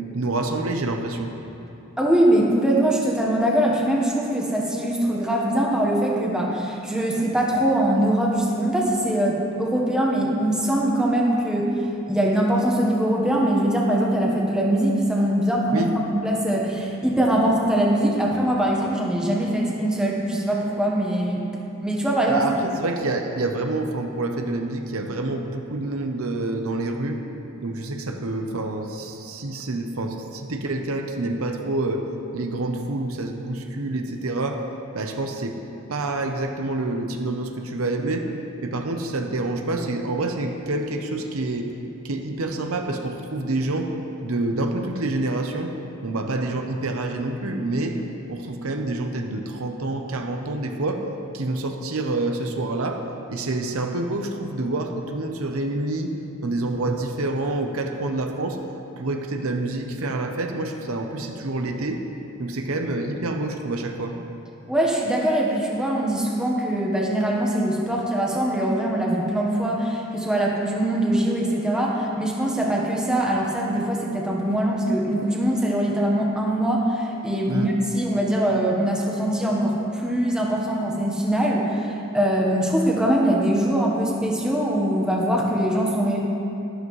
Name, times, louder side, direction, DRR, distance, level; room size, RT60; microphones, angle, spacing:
voice 1, 0.1-1.3 15.7-16.0 22.3-27.2 27.6-32.0 32.3-34.6 34.9-35.6 35.9-38.3 38.6-41.7 42.0-43.9 44.2-45.7 46.0-48.0 48.3-51.0 51.3-53.0 53.3-56.1 56.4-58.6 59.0-62.0 62.4-64.2 77.5-77.7, right 2 dB, 75° right, 4 dB, 0.8 m, -27 dB
voice 2, 2.0-11.7 12.1-21.4 21.8-22.4 64.7-86.2, right 1 dB, 5° right, -3 dB, 1.2 m, -22 dB
12.5 x 12.0 x 3.2 m, 2.9 s
head